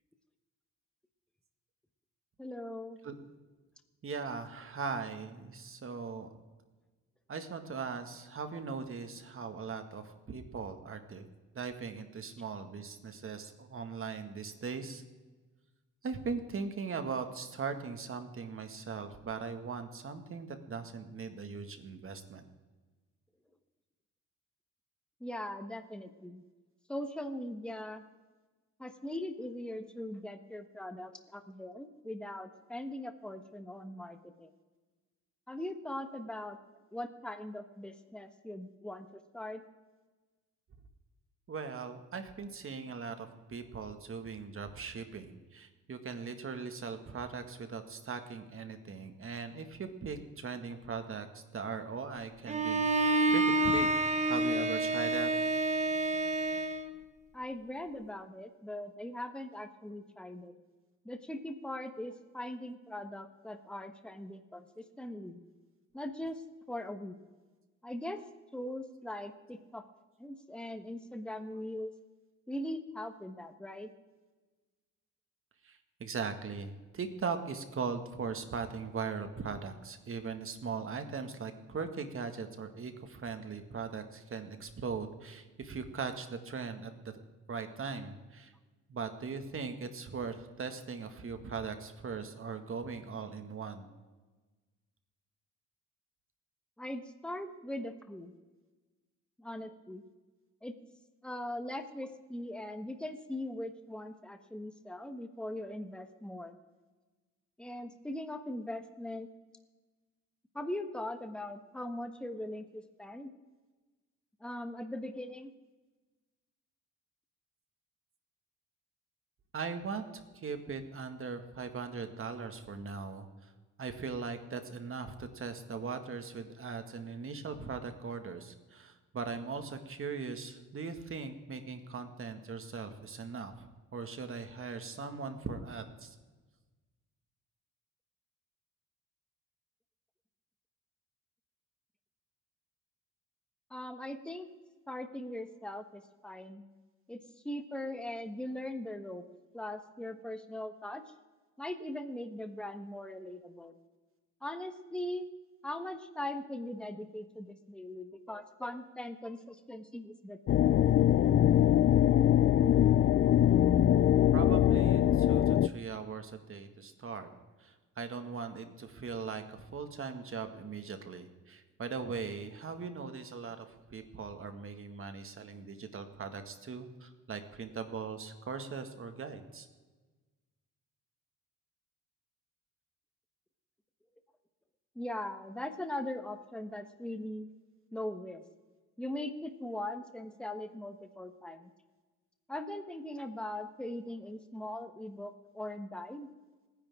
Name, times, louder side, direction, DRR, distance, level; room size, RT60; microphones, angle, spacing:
voice 1, 2.4-3.0 25.2-26.4 26.9-28.0 28.8-34.5 35.5-36.6 36.9-39.6 57.3-60.5 61.0-65.4 65.9-66.4 66.7-67.2 67.8-68.2 68.5-69.8 70.2-71.9 72.5-73.9 96.8-98.3 99.4-100.0 100.6-100.7 101.2-106.6 107.6-109.3 110.5-113.3 114.4-115.5 143.7-144.5 144.9-146.6 147.1-147.2 147.4-149.2 149.5-151.0 151.6-153.8 154.4-155.3 155.6-160.4 184.9-187.5 187.9-188.4 189.0-191.7 192.5-196.3, left 1 dB, 5° left, 7 dB, 1.3 m, -40 dB
voice 2, 4.0-6.3 7.3-11.3 11.5-15.0 16.0-22.4 41.5-53.9 54.3-55.3 75.6-87.1 87.5-88.5 88.9-93.9 119.5-123.5 123.8-133.6 133.9-136.2 164.3-167.3 167.6-173.7 173.9-179.7, right 5 dB, 45° right, 7 dB, 2.0 m, -40 dB
Bowed string instrument, 52.5-56.9, right 2 dB, 25° right, 1.3 m, -28 dB
sound 1, 160.5-165.7, left 11 dB, 45° left, 0.5 m, -23 dB
27.5 x 10.0 x 3.7 m, 1.3 s
cardioid pair, 90°, 30 cm